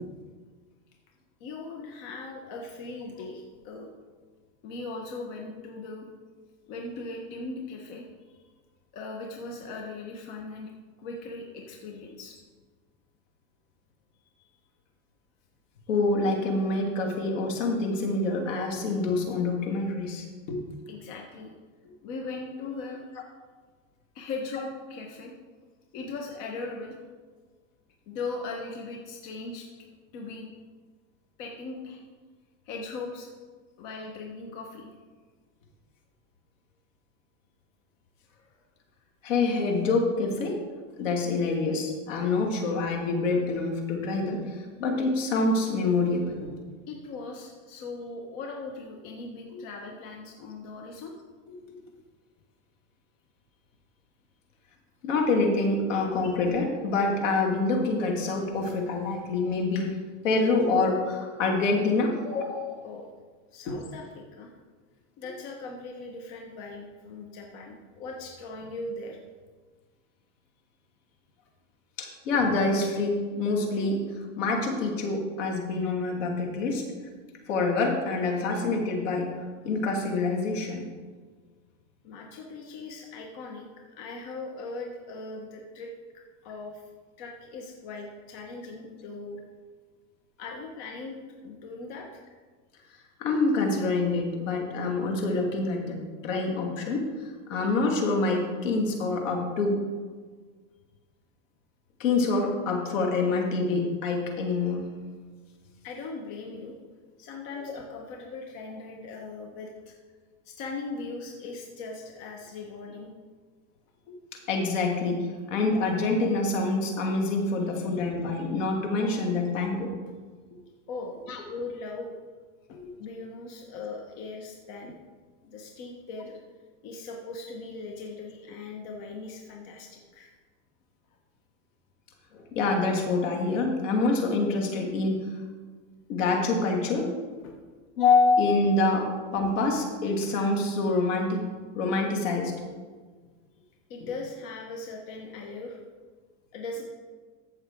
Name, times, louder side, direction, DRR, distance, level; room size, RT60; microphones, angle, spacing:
voice 1, 1.4-3.9 4.6-6.1 6.7-8.4 8.9-10.7 11.0-12.4 14.2-14.5 20.9-21.5 22.0-23.0 24.1-25.3 25.9-26.9 28.1-29.7 30.1-30.5 31.4-32.0 32.6-33.3 33.8-34.9 46.9-51.1 55.9-56.0 62.8-63.1 63.5-64.5 65.2-69.2 82.0-83.7 84.0-86.8 87.2-89.4 90.4-92.2 105.8-106.7 107.2-109.9 110.4-113.1 117.9-118.0 118.3-118.7 120.9-121.2 121.5-122.2 123.0-125.0 125.4-126.4 126.8-130.3 143.9-145.8 146.5-146.8, left 3 dB, 55° left, 1 dB, 1.4 m, -39 dB
voice 2, 15.9-20.6 39.2-40.6 41.0-46.5 49.5-49.6 55.0-59.9 60.2-62.8 63.7-63.8 72.0-74.0 74.4-76.8 77.5-80.8 93.2-96.0 96.2-99.8 102.0-104.9 114.5-119.9 121.3-121.4 132.3-135.2 136.1-137.1 138.0-141.4 141.7-142.5, left 3 dB, 75° left, 1 dB, 2.4 m, -26 dB
14.5 x 6.4 x 3.8 m, 1.5 s
supercardioid pair, 120°, 38 cm